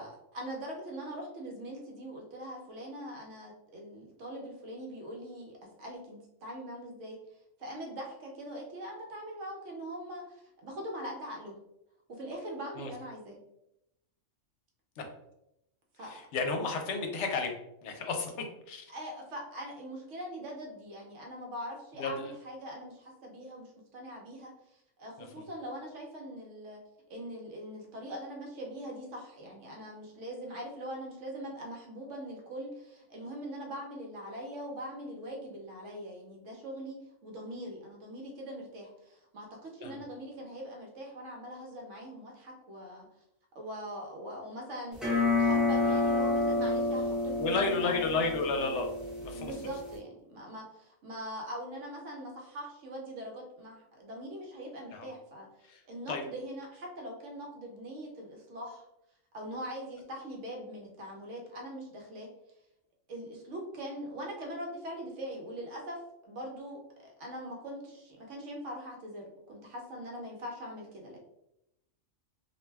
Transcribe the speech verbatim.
انا لدرجه ان انا رحت لزميلتي دي وقلت لها فلانه انا الطالب الفلاني بيقول لي اسالك انت بتتعاملي معاهم ازاي، فقامت ضحكه كده وقالت لي انا بتعامل معاهم كان هم باخدهم على قد عقلهم وفي الاخر بعمل اللي انا عايزاه. يعني هم حرفيا بيضحك عليهم يعني اصلا. فانا المشكله ان ده ضدي، يعني انا ما بعرفش اعمل حاجه انا مش حاسه بيها ومش مقتنعه بيها، خصوصا لو انا شايفه ان ال ان ال ان الطريقه اللي انا ماشيه بيها دي صح. يعني انا مش لازم، عارف لو انا مش لازم ابقى محبوبه من الكل، المهم ان انا بعمل اللي عليا وبعمل الواجب اللي عليا، يعني ده شغلي وضميري، انا ضميري كده مرتاح. ما اعتقدش ان انا ضميري كان هيبقى مرتاح وانا عماله اهزر معاهم واضحك و... و... و... ومثلا لايلو لايلو لايلو لا لا لا بالظبط، يعني ما ما ما او ان انا مثلا ما صححش يودي درجات، ما ضميري مش هيبقى مرتاح. فالنقد طيب. هنا حتى لو كان نقد بنية الإصلاح او ان هو عايز يفتح لي باب من التعاملات انا مش داخلاه، الاسلوب كان، وانا كمان رد فعل دفاعي، وللاسف برضو انا ما كنتش ما كانش ينفع اروح اعتذر له، كنت حاسه ان انا ما ينفعش اعمل كده. لا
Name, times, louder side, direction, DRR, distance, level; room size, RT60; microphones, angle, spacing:
voice 1, 0.0-7.2 7.6-11.5 12.1-13.4 16.0-16.2 18.9-26.8 27.1-43.1 43.5-48.3 49.3-55.5 55.9-58.9 59.3-62.3 63.1-71.2, equal, 70° right, 0 dB, 1.0 m, -42 dB
voice 2, 16.0-17.5 17.8-18.3 18.7-18.9 22.0-22.3 25.2-25.4 39.8-40.0 47.4-48.9 49.2-49.5 54.9-55.1 55.6-55.8 56.1-56.2, left 4 dB, 70° left, 4 dB, 0.8 m, -32 dB
sound 1, 44.9-50.0, left 2 dB, ahead, 0.4 m, -29 dB
2.6 x 2.2 x 3.2 m, 0.83 s
omnidirectional pair, 1.3 m